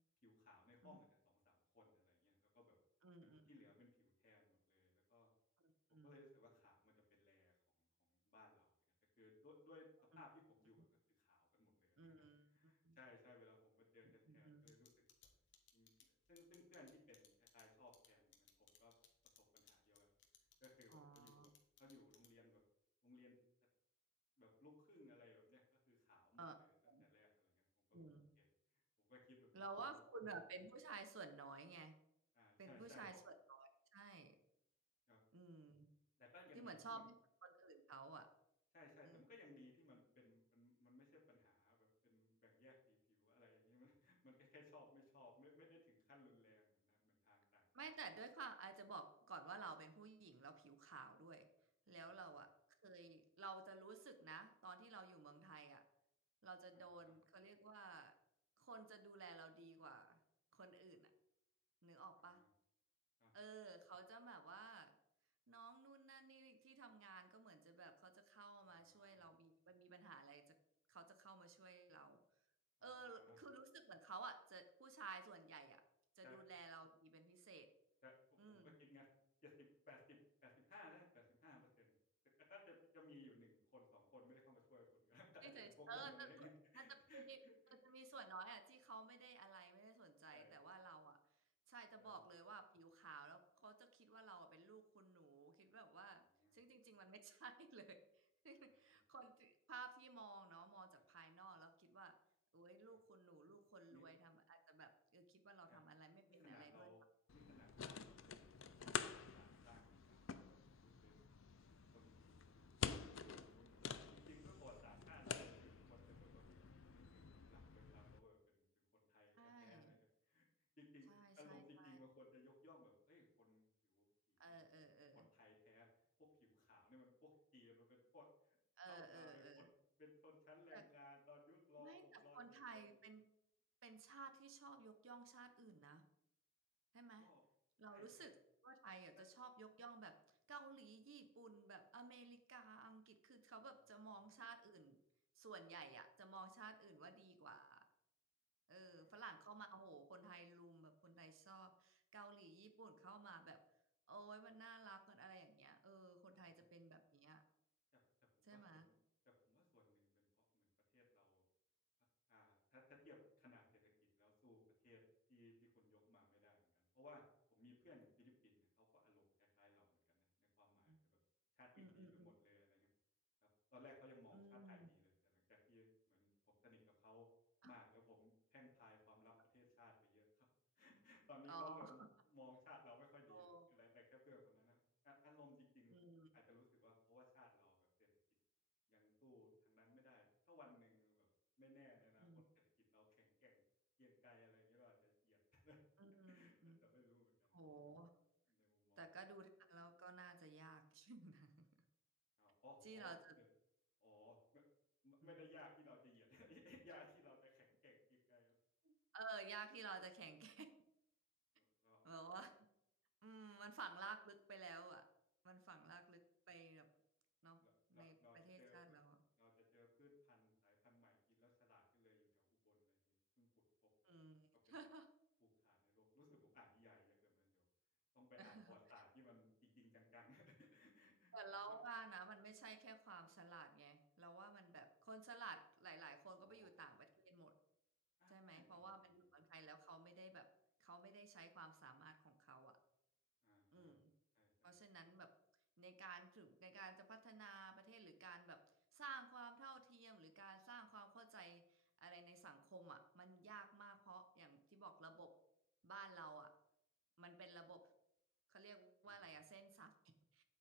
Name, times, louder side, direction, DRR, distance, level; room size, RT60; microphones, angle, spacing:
voice 1, 0.2-2.7 3.2-5.3 6.0-7.5 8.1-8.7 9.2-9.9 10.1-10.8 11.2-12.1 12.5-14.9 15.2-15.3 15.7-18.9 19.5-20.1 20.6-21.4 21.8-22.6 23.0-23.3 24.4-26.7 27.0-27.5 27.9-28.0 28.4-28.5 29.0-30.0 32.3-33.2 35.1-35.2 36.2-37.0 38.7-47.9 52.0-52.1 56.7-57.0 62.3-62.5 63.2-63.3 68.6-69.2 72.8-73.4 76.2-76.4 78.0-79.1 79.4-81.9 82.5-87.8 90.3-90.6 92.0-92.2 96.3-96.5 98.5-99.0 103.9-104.0 105.7-105.8 106.3-107.0 107.3-111.1 111.9-118.7 118.9-120.0 120.3-120.4 120.8-124.8 125.1-125.9 126.2-128.6 128.9-132.9 137.2-137.4 137.9-138.3 139.1-139.2 148.8-149.1 156.3-156.7 158.4-158.9 159.4-160.2 160.5-161.4 162.3-163.9 164.2-165.0 165.3-167.2 167.5-170.9 171.6-172.9 173.7-177.3 177.6-180.5 180.8-182.0 182.3-184.8 185.0-187.7 188.9-191.3 191.6-192.4 192.9-193.6 194.0-195.8 196.3-196.5 196.8-197.9 198.5-199.0 202.4-203.4 204.0-204.6 205.0-208.5 211.6-212.0 213.5-213.6 217.6-218.8 219.4-223.5 224.0-224.3 224.7-224.9 225.4-227.6 228.1-231.6 236.4-236.7 238.2-239.1 243.4-243.9 244.3-244.7 259.1-259.4, left 2 dB, 40° left, -4 dB, 2.7 m, -65 dB
voice 2, 3.0-3.4 5.6-6.2 10.1-10.2 12.0-13.0 14.3-14.7 20.9-21.5 26.4-26.5 26.9-27.0 27.9-28.3 29.5-32.0 32.6-34.3 35.3-35.9 36.5-37.1 37.4-38.3 39.0-39.2 47.7-51.5 51.9-52.5 52.8-55.8 56.4-58.1 58.6-60.2 60.5-61.1 61.8-62.4 63.3-65.0 65.5-70.5 70.9-72.2 72.8-75.8 76.2-77.7 78.4-78.7 85.4-86.5 86.8-86.9 87.1-87.4 87.8-91.2 91.7-96.2 96.5-102.2 102.5-106.9 119.4-120.0 121.1-122.0 124.4-125.3 128.8-129.7 130.7-130.8 131.8-133.2 133.8-136.0 136.9-137.3 137.8-138.4 138.6-145.0 145.4-147.9 148.7-153.6 154.1-157.4 158.4-158.9 170.9-171.0 171.8-172.3 174.3-174.9 177.6-177.7 181.5-182.0 183.3-183.7 185.9-186.3 192.2-192.4 196.0-196.8 197.5-198.1 199.0-201.6 202.8-203.3 205.2-205.3 208.8-210.7 212.0-212.5 213.2-215.1 215.4-216.2 216.5-216.9 217.4-217.6 217.9-219.2 224.0-225.1 228.4-228.7 231.3-237.5 238.3-240.5 240.8-242.8 243.7-244.1 244.6-245.3 245.8-248.6 248.9-255.3 255.8-256.5 257.2-257.8 258.5-260.4, right 4 dB, 80° right, 9 dB, 1.0 m, -56 dB
sound 1, 14.7-22.6, left 9 dB, 60° left, 1.3 m, -69 dB
sound 2, 107.3-118.2, left 6 dB, 75° left, 0.5 m, -50 dB
8.6 x 8.2 x 3.5 m, 0.74 s
head